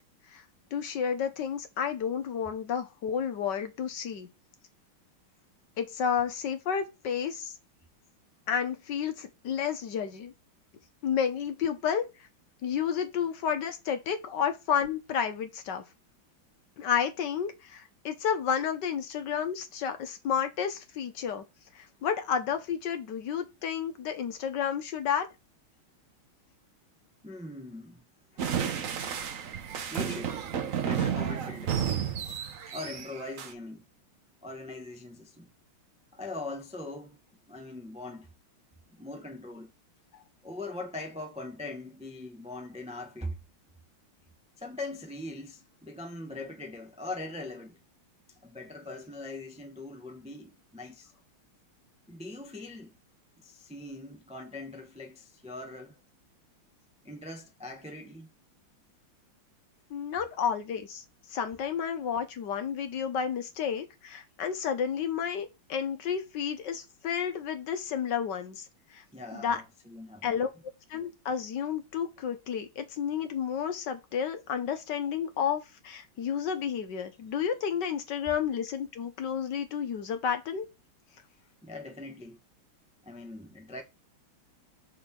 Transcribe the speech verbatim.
to share the things I don't want the whole world to see. It's a safer pace and feels less judgy. Many people use it to for the static or fun private stuff. I think it's a one of the Instagram's st- smartest feature. What other feature do you think the Instagram should add? Hmm. Maybe automated filters or improvised D Ming organization system. I also, I mean, want more control over what type of content we want in our feed. Sometimes reels become repetitive or irrelevant. A better personalization tool would be nice. Do you feel seen content reflects your interest accurately? Not always. Sometimes I watch one video by mistake and suddenly my entry feed is filled with the similar ones. The Yeah, same happened with me. algorithm assume too quickly. It's need more subtle understanding of user behavior. Do you think the Instagram listen too closely to user pattern? Yeah, definitely. I mean, it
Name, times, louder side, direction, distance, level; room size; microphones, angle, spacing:
voice 1, 0.7-4.3 5.8-7.5 8.5-10.3 11.0-12.0 12.6-15.8 16.8-21.4 21.7-25.3 59.9-61.0 61.3-68.6 68.9-69.0 69.3-69.6 70.2-70.5 70.9-80.6, left 7 dB, 60° left, 1.4 m, -31 dB
voice 2, 27.2-28.0 28.3-28.6 29.9-30.3 30.7-31.9 32.7-33.9 34.4-35.5 36.1-37.2 37.5-38.3 38.9-39.7 40.4-43.4 44.6-47.8 48.4-51.1 52.1-52.9 53.4-56.0 57.0-58.3 69.1-70.5 81.6-82.4 83.0-83.8, left 2 dB, 10° right, 0.4 m, -41 dB
sound 1, 28.4-33.5, right 8 dB, 55° right, 0.9 m, -32 dB
6.4 x 4.3 x 3.7 m
omnidirectional pair, 2.3 m